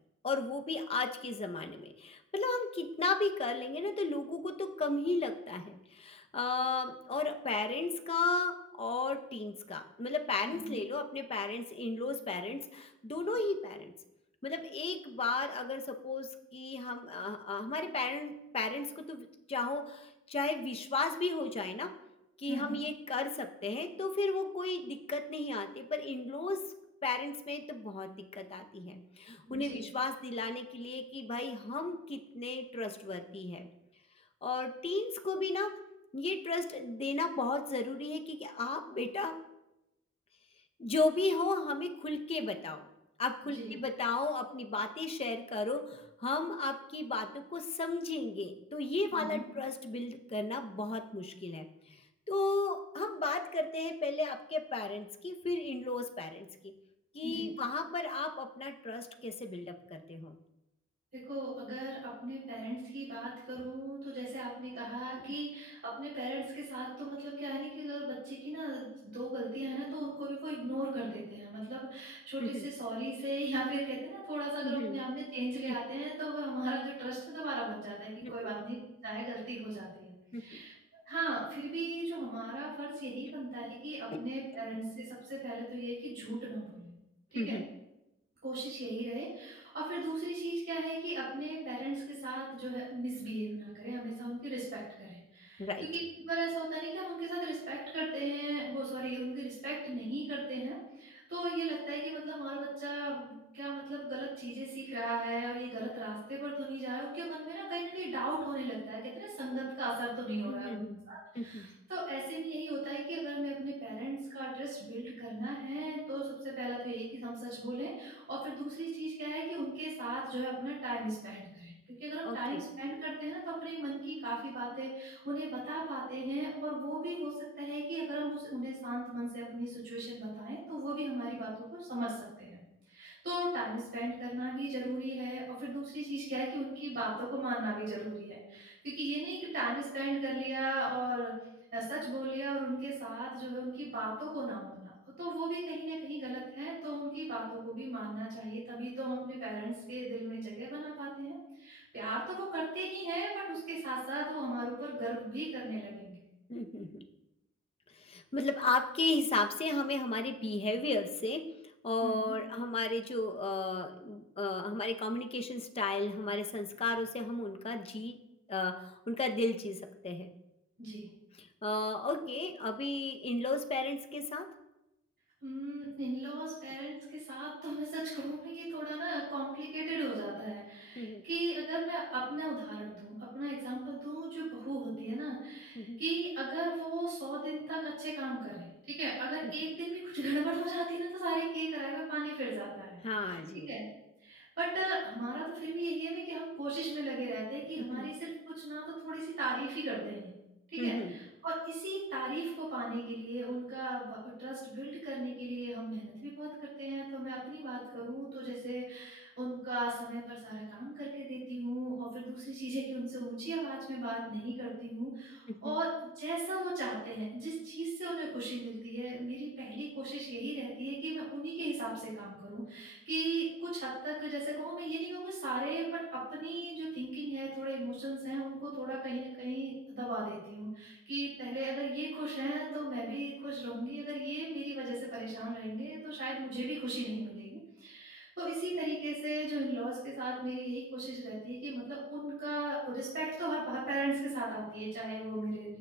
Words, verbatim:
और वो भी आज के ज़माने में। मतलब हम कितना भी कर लेंगे ना तो लोगों को तो कम ही लगता है। अ, और पेरेंट्स का और टीन्स का, मतलब हुँ, पेरेंट्स ले हुँ। लो, अपने पेरेंट्स, इन-लॉज़ पेरेंट्स, दोनों ही पेरेंट्स। मतलब एक बार अगर सपोज़ कि हम अ अ, हमारे पेरेंट पेरेंट्स को तो चाहो चाहे विश्वास भी हो जाए ना कि हुँ, हम हुँ। ये कर सकते हैं, तो फिर वो कोई दिक्कत नहीं आती, पर इन-लॉज़ पेरेंट्स में तो बहुत दिक्कत आती है। उन्हें जी। विश्वास दिलाने के लिए कि भाई हम कितने ट्रस्टवर्दी है। और टीन्स को भी ना ये ट्रस्ट देना बहुत ज़रूरी है कि, कि आप बेटा जो भी हो हमें खुल के बताओ। आप खुल जी। के बताओ, अपनी बातें शेयर करो, हम आपकी बातों को समझेंगे। तो ये हुँ, वाला हुँ। ट्रस्ट बिल्ड करना बहुत मुश्किल है। तो हम बात करते हैं पहले आपके पेरेंट्स की, फिर इन-लॉज़ पेरेंट्स की, जी। कि वहाँ पर आप अपना ट्रस्ट कैसे बिल्डअप करते हो? देखो, अगर अपने पेरेंट्स की बात करूँ तो जैसे आपने कहा कि अपने पेरेंट्स के साथ तो मतलब क्या है ना कि अगर बच्चे की ना दो गलतियाँ हैं ना तो उनको भी वो इग्नोर कर देते हैं। मतलब हुँ, छोटे हुँ। से सॉरी से या फिर कहते हैं ना थोड़ा-सा हुँ, अगर अपने हुँ। आप में चेंज ले आते हैं तो वो हमारा जो ट्रस्ट है दोबारा बन जाता है कि हुँ, कोई हुँ। बात नहीं, चाहे गलती हो जाती है। हुँ, हुँ। हाँ, फिर भी जो हमारा फर्ज़ यही बनता है कि अपने पेरेंट्स से सबसे पहले तो ये है कि झूठ ना बोलें, हुँ, ठीक है? हुँ। कोशिश यही रहे। और फिर दूसरी चीज़ क्या है कि अपने पेरेंट्स के साथ जो है मिसबिहेव ना करें, हमेशा उनकी रिस्पेक्ट करें। क्योंकि राइट। कई बार ऐसा होता है ना कि हम उनके साथ रिस्पेक्ट करते हैं, वो सॉरी उनकी रिस्पेक्ट नहीं करते हैं, तो ये लगता है कि मतलब हमारा बच्चा उम, क्या मतलब गलत चीज़ें सीख रहा है और ये गलत रास्ते पर तो नहीं जा रहा है। उनके मन में ना कहीं न कहीं डाउट होने लगता है, कहते हैं ना संगत का असर तो नहीं हो हुँ, रहा है हुँ, हुँ। उनके साथ। हुँ, हुँ। तो ऐसे में यही होता है कि अगर हमें अपने पेरेंट्स का ट्रस्ट बिल्ड करना है, तो सबसे पहला तो यही कि हम सच बोलें और फिर दूसरी चीज़ क्या है कि उनके साथ जो है अपना टाइम स्पेंड करें। क्योंकि अगर हम टाइम ओके। स्पेंड करते हैं ना, तो अपने मन की काफ़ी बातें उन्हें बता पाते हैं और वो भी हो सकता है कि अगर हम उस उन्हें शांत मन से अपनी सिचुएशन बताएँ, तो वो भी हमारी बातों को समझ सकते हैं। तो टाइम स्पेंड करना भी ज़रूरी है और फिर दूसरी चीज़ क्या है कि उनकी बातों को मानना भी ज़रूरी है। क्योंकि ये नहीं कि टाइम स्पेंड कर लिया और अ, सच बोल लिया और उनके साथ जो है उनकी बातों को ना माना, तो वो भी कहीं न कहीं गलत है। तो उनकी बातों को भी मानना चाहिए, तभी तो हम अपने पेरेंट्स के दिल में जगह बना पाते हैं। प्यार तो वो करते ही हैं बट उसके साथ-साथ वो हमारे ऊपर गर्व भी करने लगेंगे। हुँ, हुँ, हुँ। मतलब आपके हिसाब से हमें हमारे बिहेवियर से हुँ, हुँ। और हमारे जो अ, अ, हमारे कम्युनिकेशन स्टाइल, हमारे संस्कारों से हम उनका जी अ, उनका दिल जी सकते हैं। जी। अ, ओके, अभी इन-लॉज़ पेरेंट्स के साथ? उम, इन-लॉज़ पेरेंट्स के साथ तो मैं सच कहूँ ना ये थोड़ा ना कॉम्प्लिकेटेड हो जाता है। हुँ, हुँ। कि अगर मैं अपना उदाहरण दूँ, अपना एग्ज़ाम्पल दूँ, जो बहू होती है ना, हुँ, हुँ। कि अगर वो सौ दिन तक अच्छे काम करे, ठीक है? अगर हुँ, हुँ। एक दिन भी कुछ गड़बड़ हो जाती है ना, तो सारे किए कराए में पानी फिर जाता है, हाँ ठीक जी। है? बट हमारा तो फिर भी यही है ना कि हम कोशिश में लगे रहते हैं कि हुँ, हुँ। हमारी सिर्फ़ कुछ ना तो थोड़ी-सी तारीफ़ ही करते हैं, ठीक हुँ, है? हुँ। और इसी तारीफ़ को पाने के लिए, उनका ब ट्रस्ट बिल्ड करने के लिए हम मेहनत भी बहुत करते हैं। तो मैं अपनी बात करूँ तो जैसे उनका समय पर सारा काम करके देती हूँ और फिर दूसरी चीज़ है कि उनसे ऊँची आवाज़ में बात नहीं करती हूँ हुँ, हुँ। और जैसा वो चाहते हैं, जिस चीज़ से उन्हें खुशी मिलती है, मेरी पहली कोशिश यही रहती है कि मैं उन्हीं के हिसाब से काम करूँ। कि कुछ हद तक जैसे कहूँ, मैं ये नहीं कहूँगी सारे, बट अपनी जो थिंकिंग है, थोड़े इमोशंस हैं, उनको थोड़ा कहीं न कहीं दबा देती हूँ। कि पहले अगर ये खुश हैं, तो मैं भी खुश रहूँगी, अगर ये मेरी वज़ह से परेशान रहेंगे, तो शायद मुझे भी खुशी नहीं मिलेगी। तो इसी तरीके से जो इन-लॉज़ के साथ मेरी यही कोशिश रहती है कि मतलब उनका रिस्पेक्ट तो हर हर पेरेंट्स के साथ आती है, चाहे वो मेरे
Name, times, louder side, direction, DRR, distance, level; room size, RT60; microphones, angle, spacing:
voice 1, 0.2-13.9 14.4-21.9 22.4-26.6 27.0-33.6 34.4-35.7 36.1-39.3 40.8-42.9 43.2-52.0 52.3-56.7 57.1-60.3 65.3-65.4 72.4-72.7 74.6-75.0 75.7-75.8 78.2-78.3 80.3-80.6 87.3-87.7 95.6-95.9 110.5-111.0 111.3-111.7 122.2-122.6 156.5-157.0 158.0-161.4 161.8-168.2 168.5-169.8 170.0-170.3 171.4-174.5 181.0-181.2 185.8-186.0 189.4-189.5 193.0-193.8 197.7-198.1 200.8-201.2 215.6-215.8, left 3 dB, 30° left, 6 dB, 0.6 m, -34 dB
voice 2, 10.4-10.8 22.5-22.8 29.4-29.8 43.5-43.7 49.1-49.4 57.2-57.5 61.1-68.9 69.1-80.7 81.1-86.9 87.3-87.6 88.4-96.0 96.3-121.7 122.0-132.6 132.9-141.3 141.7-144.9 145.2-156.1 162.0-162.4 170.8-171.0 175.4-193.4 193.6-193.8 194.2-200.3 200.7-215.9 216.1-245.8, right 1 dB, 60° right, -8 dB, 3.1 m, -38 dB
15.0 x 6.5 x 2.2 m, 0.90 s
head